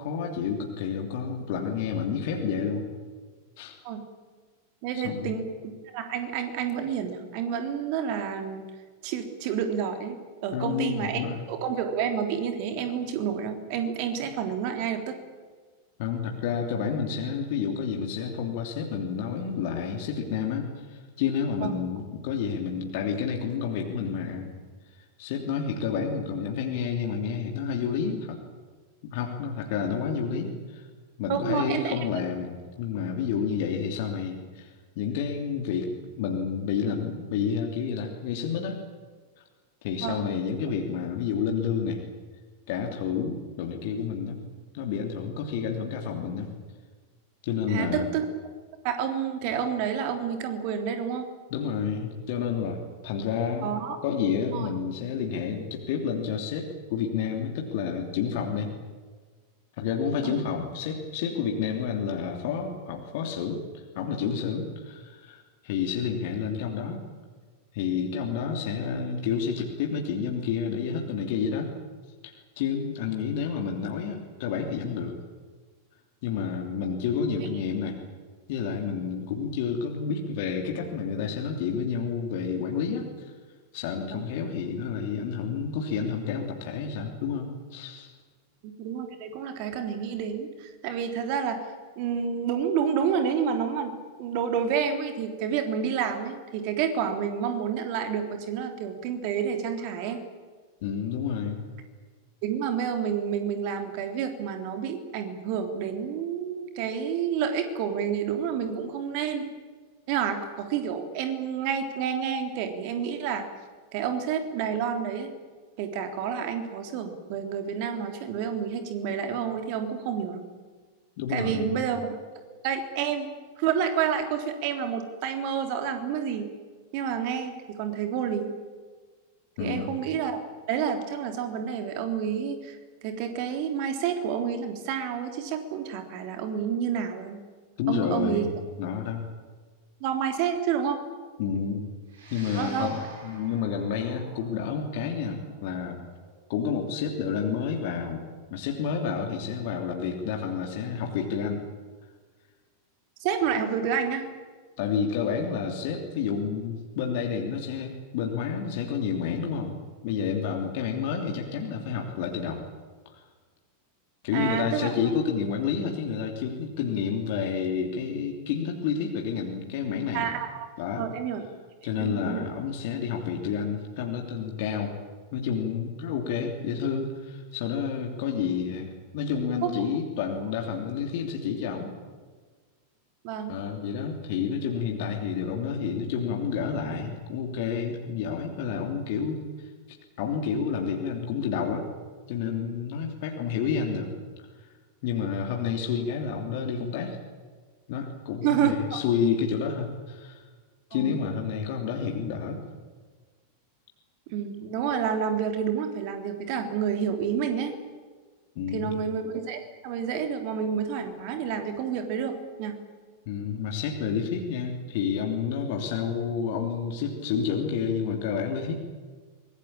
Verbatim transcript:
khó chịu cực kỳ đâu có lần anh nghe mà biết phép vậy luôn. Ôi, thế thế tính Xong là anh anh anh vẫn hiền nhỉ, anh vẫn rất là chịu chịu đựng giỏi ấy. Ở công ty mà em, ở công việc của em mà bị như thế em không chịu nổi đâu, em em sẽ phản ứng lại ngay lập tức. không, thật ra cơ bản mình sẽ ví dụ có gì mình sẽ thông qua sếp mình nói lại sếp Việt Nam á, chứ nếu mà mình Vâng, có gì thì mình tại vì cái này cũng công việc của mình mà, sếp nói thì cơ bản mình còn vẫn phải nghe, nhưng mà nghe thì nó hơi vô lý thật. Không, nó thật ra là nó quá vô lý, mình có không không em thể em không làm, nhưng mà ví dụ như vậy thì sau này những cái việc mình bị làm bị ờ, kiểu gì ta gây xích mích á, thì sau này vâng, những cái việc mà ví dụ lên lương này, cả thưởng đồ này kia của mình á, nó bị ảnh hưởng, có khi ảnh hưởng cả phòng mình đó. Cho nên à tức là tức là ông cái ông đấy là ông mới cầm quyền đấy đúng không? đúng rồi, cho nên là thành ra Có, có gì á đúng rồi. mình sẽ liên hệ trực tiếp lên cho sếp của Việt Nam, tức là trưởng phòng đây. Thật ra cũng không phải trưởng Vâng, phòng, sếp sếp của Việt Nam của anh là phó học phó xưởng, ổng là trưởng xưởng, thì sẽ liên hệ lên cái ông đó, thì cái ông đó sẽ kiểu sẽ trực tiếp nói chuyện với ông kia để giải thích cái này kia gì đó. Chứ anh nghĩ nếu mà mình nói á, cơ bản thì vẫn được, nhưng mà mình chưa có nhiều kinh nghiệm này, với lại mình cũng chưa có biết về cái cách mà người ta sẽ nói chuyện với nhau về quản lý á, sợ mình không khéo thì nó lại ảnh hưởng, có khi ảnh hưởng cả một tập thể hay sao, đúng không? đúng rồi, cái đấy cũng là cái cần phải nghĩ đến. Tại vì thật ra là ừm, đúng đúng đúng là nếu như mà nó mà đối đối với em ấy thì cái việc mình đi làm ấy thì cái kết quả mình mong muốn nhận lại được đó chính là kiểu kinh tế để trang trải em. Ừ, đúng rồi. Tính mà bây giờ mình mình mình làm một cái việc mà nó bị ảnh hưởng đến cái lợi ích của mình thì đúng là mình cũng không nên. Nhưng mà có khi kiểu em ngay nghe nghe anh kể thì em nghĩ là cái ông sếp Đài Loan đấy, kể cả có là anh phó xưởng người người Việt Nam nói chuyện với ông ấy hay trình bày lại với ông ấy thì ông cũng không hiểu được. Đúng Tại rồi. vì bây giờ đây em vẫn lại quay lại câu chuyện em là một tay mơ rõ ràng không biết gì, nhưng mà nghe thì còn thấy vô lý. Thì em không nghĩ là đấy là chắc là do vấn đề về ông ấy, cái cái cái mindset của ông ấy làm sao ấy, chứ chắc cũng chả phải là ông ấy như nào đâu. Đúng ông ông rồi, ấy nó đó. do mindset chứ đúng không? Ừ. Nhưng mà Đó, không, đó. nhưng mà gần đây á, cũng đỡ một cái nha, là cũng có một sếp Đài Loan mới vào, mà sếp mới vào thì sẽ vào làm việc đa phần là sẽ học việc từ anh. Sếp mà lại học được tiếng Anh á? Tại vì cơ bản là sếp ví dụ bên đây thì nó sẽ bên hóa nó sẽ có nhiều mảng đúng không, bây giờ em vào một cái mảng mới thì chắc chắn là phải học lại từ đầu, kiểu như người ta À tức sẽ là chỉ có kinh nghiệm quản lý thôi chứ người ta chưa có kinh nghiệm về cái kiến thức lý thuyết về cái ngành cái mảng này à rồi đó. em hiểu. Cho nên Em hiểu. là ông sẽ đi học việc từ anh, cái ông đó tên Cao, nói chung rất ok, dễ thương. Sau đó có gì nói chung anh chỉ Phúc. toàn đa phần lý thuyết anh sẽ chỉ cho ông. Vâng. Ờ, vậy đó thì nói chung hiện tại thì điều ông đó thì nói chung ông gỡ lại cũng ok, ông giỏi, với là ông kiểu ông kiểu làm việc với anh cũng từ đầu á, cho nên nói phát ông hiểu ý anh được. Nhưng mà hôm nay xui cái là ông đó đi công tác, nó cũng xui cái chỗ đó thôi, chứ nếu mà hôm nay có ông đó thì cũng đỡ. Ừ, đúng rồi, là làm việc thì đúng là phải làm việc với cả người hiểu ý mình ấy Ừ. thì nó mới mới mới dễ nó mới dễ được và mình mới thoải mái để làm cái công việc đấy được nhỉ. Ừ. Mà xét về lý thuyết nha thì ông đó vào sau ông xếp xưởng trưởng kia, nhưng mà cơ bản lý thuyết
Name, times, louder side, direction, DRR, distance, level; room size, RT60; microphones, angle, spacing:
voice 1, 0.0-2.8 3.6-3.7 4.9-5.3 10.5-11.4 16.0-24.5 25.2-28.4 29.0-30.8 31.2-38.8 39.8-42.0 42.7-44.4 44.7-46.5 47.4-48.1 51.5-53.7 54.0-58.7 59.8-67.0 67.7-71.7 72.2-75.2 76.2-78.0 78.5-83.3 83.7-88.1 100.8-101.6 121.2-121.8 129.6-129.9 137.8-139.2 141.4-141.8 142.3-146.1 146.5-148.2 148.5-151.6 154.8-162.6 163.1-163.2 164.2-170.3 170.8-171.1 171.8-174.9 175.3-181.9 183.5-191.9 192.3-194.1 195.0-197.2 197.9-200.4 200.9-202.6 208.5-208.9 213.3-218.7, left 6 dB, 50° left, 2 dB, 3.1 m, -30 dB
voice 2, 4.8-8.6 9.0-15.1 21.6-21.7 31.3-32.1 40.0-40.3 47.7-48.2 48.8-51.3 53.6-54.0 54.5-54.7 60.2-60.4 84.1-84.2 88.6-91.6 91.9-100.2 102.4-109.4 110.1-113.5 113.9-115.3 115.8-120.5 121.3-122.0 122.6-123.3 123.6-126.5 126.9-128.5 129.6-130.4 130.7-132.7 133.0-137.4 137.9-138.5 140.0-141.0 142.5-142.9 153.2-154.2 164.3-165.1 170.1-170.7 171.0-171.4 172.0-172.5 179.6-179.7 183.2-183.6 198.4-199.0 200.9-201.2 204.3-207.7 208.7-212.8, right 7 dB, 45° right, 5 dB, 3.5 m, -29 dB
sound 1, 142.1-150.6, right 3 dB, 60° right, 7.7 m, -50 dB
24.0 x 21.5 x 8.8 m, 1.5 s
figure-of-eight pair, 90°, 0 cm